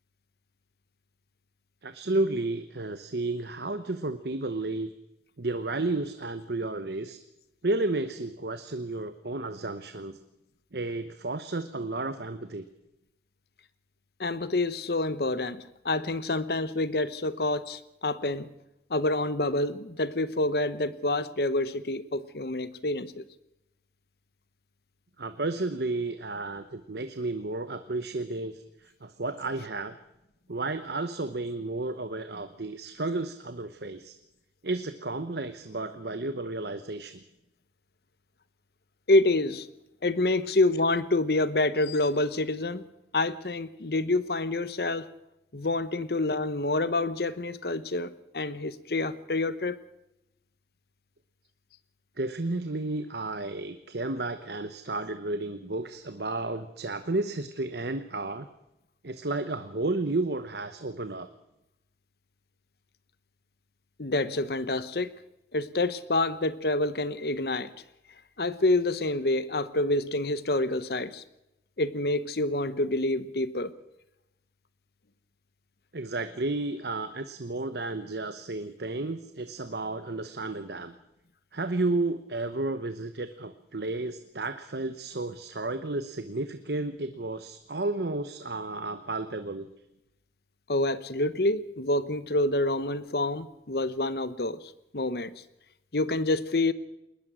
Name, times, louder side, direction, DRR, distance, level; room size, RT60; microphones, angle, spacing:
voice 1, 1.8-4.9 5.4-7.2 7.6-10.2 10.7-12.7 25.2-29.9 30.5-34.2 34.6-37.2 52.2-58.5 59.0-61.3 75.9-81.0 81.5-89.7, right 2 dB, 70° right, 10 dB, 1.0 m, -32 dB
voice 2, 14.2-18.5 18.9-23.2 39.1-39.7 40.0-42.9 43.1-45.0 45.5-49.8 64.0-65.1 65.5-67.7 68.4-71.2 71.8-73.7 90.7-94.6 94.9-95.3 95.9-96.7, left 2 dB, 60° left, 15 dB, 1.0 m, -27 dB
21.0 x 20.0 x 6.3 m, 0.88 s
head